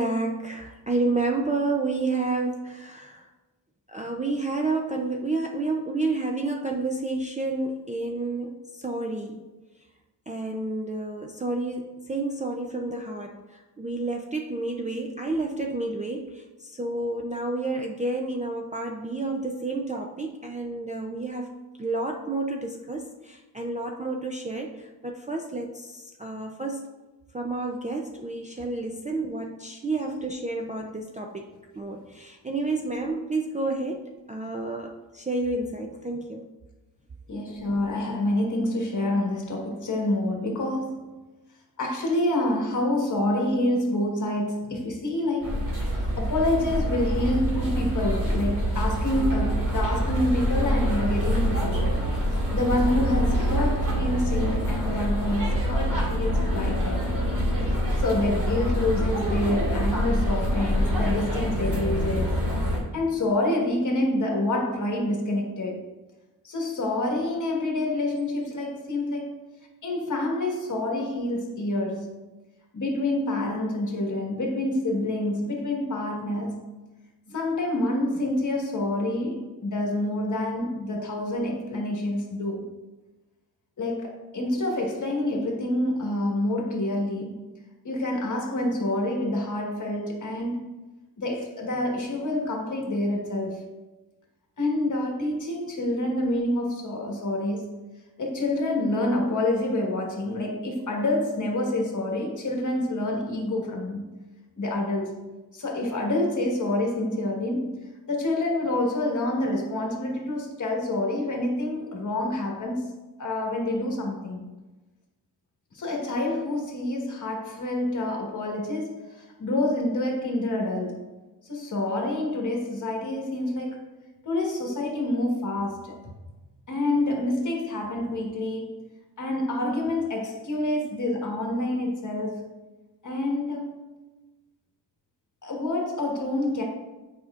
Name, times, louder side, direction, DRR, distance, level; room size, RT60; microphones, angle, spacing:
voice 1, 0.0-3.3 3.9-9.4 10.3-21.5 21.8-26.9 27.3-36.5, right 2 dB, 20° right, 1 dB, 0.4 m, -30 dB
voice 2, 37.3-41.1 41.8-52.0 52.3-57.0 57.6-62.4 62.9-65.8 66.4-69.4 69.8-72.1 72.7-76.8 77.3-82.7 83.8-87.5 87.8-90.6 91.2-93.6 94.6-97.8 98.2-104.1 104.6-105.2 105.5-112.9 113.2-114.4 115.7-121.0 121.5-123.8 124.2-125.9 126.7-128.8 129.2-132.5 133.0-133.7 135.4-136.6, left 1 dB, 45° left, 0 dB, 1.4 m, -27 dB
sound 1, 45.4-62.8, equal, 50° right, 1.9 m, -25 dB
8.8 x 5.0 x 2.4 m, 1.1 s
wide cardioid pair, 145°, 40 cm